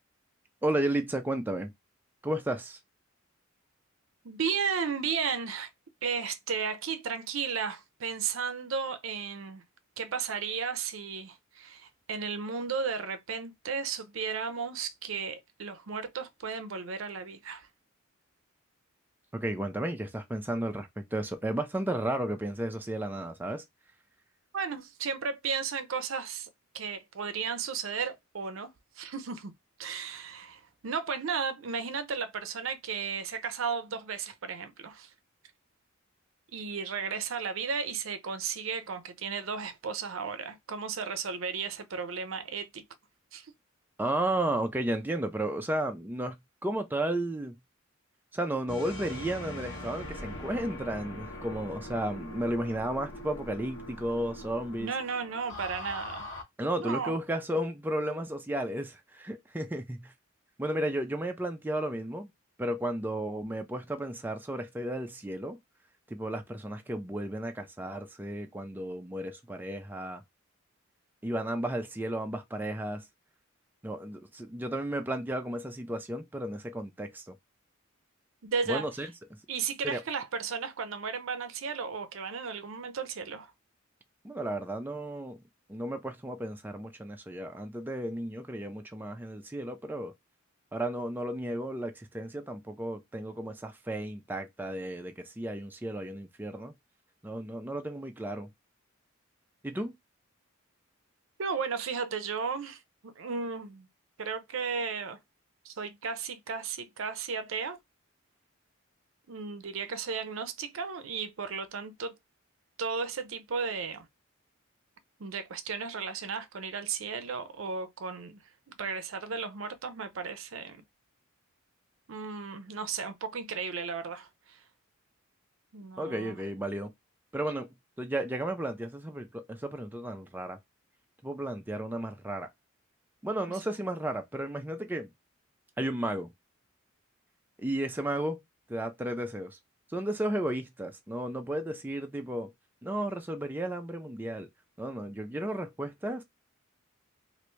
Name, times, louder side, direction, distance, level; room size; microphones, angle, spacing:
voice 1, 0.6-1.7 2.2-2.8 19.3-23.6 44.0-46.4 46.6-47.6 48.3-54.9 56.6-60.1 60.6-62.3 62.6-65.6 66.1-70.2 71.2-73.0 73.8-77.4 78.7-79.1 79.8-80.0 84.2-85.4 85.7-90.1 90.7-96.7 97.2-98.5 99.6-99.9 126.0-126.9 127.3-130.6 131.2-132.5 133.2-135.1 135.8-136.3 137.6-138.4 138.7-139.6 139.9-142.5 142.8-144.5 144.8-146.2, right 1 dB, 10° right, 0.4 m, -33 dB
voice 2, 4.2-5.7 6.0-9.6 10.0-17.7 24.5-29.5 29.8-35.1 36.5-42.8 43.3-43.5 54.8-56.3 56.8-57.1 78.4-78.9 79.5-83.5 101.4-103.9 104.2-105.2 105.6-107.8 109.3-112.2 112.8-114.1 115.2-118.4 118.8-120.8 122.1-124.6 125.7-126.4, right 5 dB, 70° right, 0.5 m, -34 dB
sound 1, 48.7-56.4, left 1 dB, 60° left, 1.1 m, -42 dB
3.2 x 2.5 x 3.1 m
head